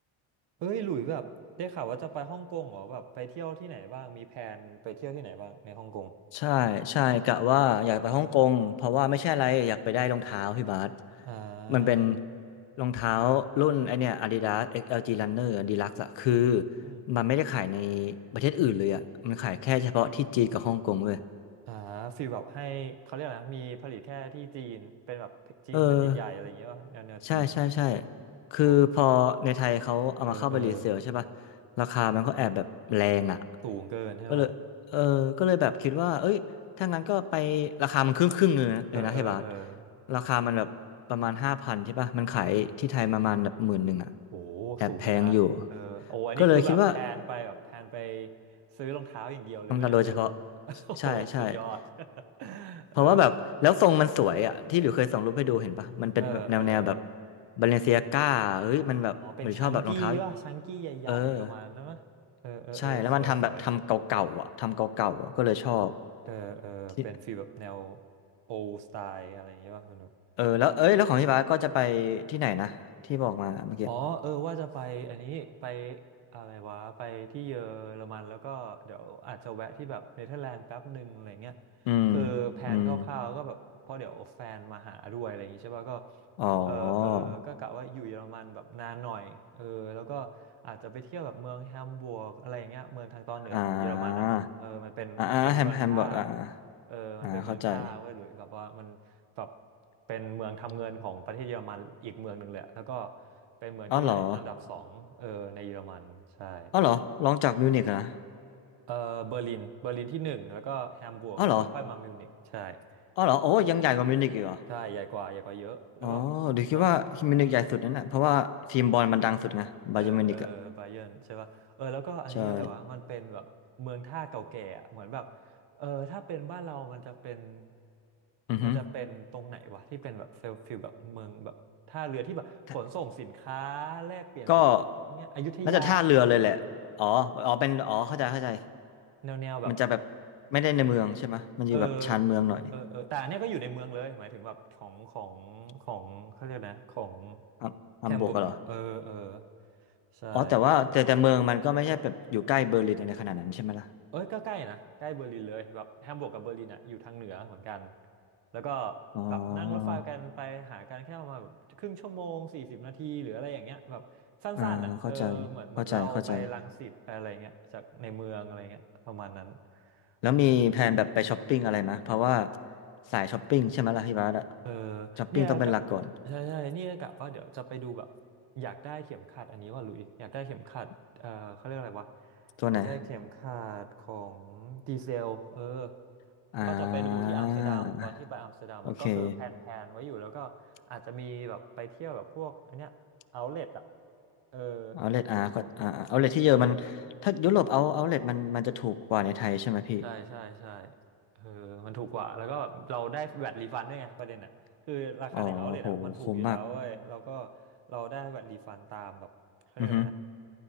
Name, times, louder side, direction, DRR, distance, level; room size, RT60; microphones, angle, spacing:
voice 1, 0.6-1.2 1.6-6.1 11.2-12.1 16.3-16.6 16.8-17.0 21.7-25.3 25.7-27.5 28.6-28.8 30.3-30.9 33.6-34.5 38.9-39.9 44.3-45.4 45.7-48.3 48.7-50.2 50.7-52.1 52.4-53.2 56.2-57.0 59.2-62.0 62.4-63.6 66.3-68.0 68.5-70.1 73.8-76.0 76.3-81.5 82.1-83.6 83.9-86.0 86.7-94.3 94.6-96.2 96.9-99.0 99.4-99.5 100.1-103.1 103.6-106.7 108.9-112.8 114.7-116.2 116.7-116.8 120.0-123.5 123.8-127.7 128.6-131.5 131.9-134.6 135.1-136.0 136.4-136.5 139.2-139.7 141.7-142.2 142.7-147.4 148.0-149.4 150.1-150.6 154.1-157.9 158.5-159.0 159.3-161.5 161.8-164.0 164.4-168.8 169.1-169.8 174.6-175.7 176.2-178.1 178.6-180.9 181.2-182.1 182.7-185.9 186.7-190.5 190.9-192.9 193.3-193.8 194.5-195.0 196.2-196.8 200.0-200.9 201.4-204.5 204.9-207.5 207.9-209.3 209.7-210.1, right 9 dB, 60° right, 11 dB, 0.8 m, -38 dB
voice 2, 6.4-10.9 11.7-12.2 12.8-16.6 17.1-21.2 25.7-26.2 27.2-28.0 28.5-31.2 31.8-33.4 34.3-34.5 34.9-36.4 36.8-39.4 40.1-40.7 41.1-44.1 44.8-45.6 46.4-47.0 49.7-50.3 51.0-51.6 53.0-53.3 53.6-56.9 57.6-59.1 59.4-60.2 61.1-61.5 62.7-65.9 70.4-72.8 73.1-73.9 81.9-82.3 82.7-83.0 86.4-87.3 93.5-94.4 95.2-96.5 97.2-97.9 103.9-104.4 106.7-108.1 111.4-111.7 113.2-114.6 116.0-120.5 122.4-122.7 128.5-128.8 134.5-134.8 135.6-136.6 137.0-138.6 139.7-140.0 140.5-142.7 147.6-147.7 148.0-148.5 150.3-153.9 159.2-160.0 164.6-165.5 165.8-166.5 170.2-172.5 173.1-174.4 175.2-176.0 182.6-182.9 186.5-188.1 188.8-189.3 194.9-197.0 197.2-200.0 205.3-206.6 209.8-210.1, left 13 dB, 65° left, 14 dB, 0.7 m, -26 dB
30.0 x 15.0 x 2.8 m, 2.6 s
cardioid pair, 160°, 48 cm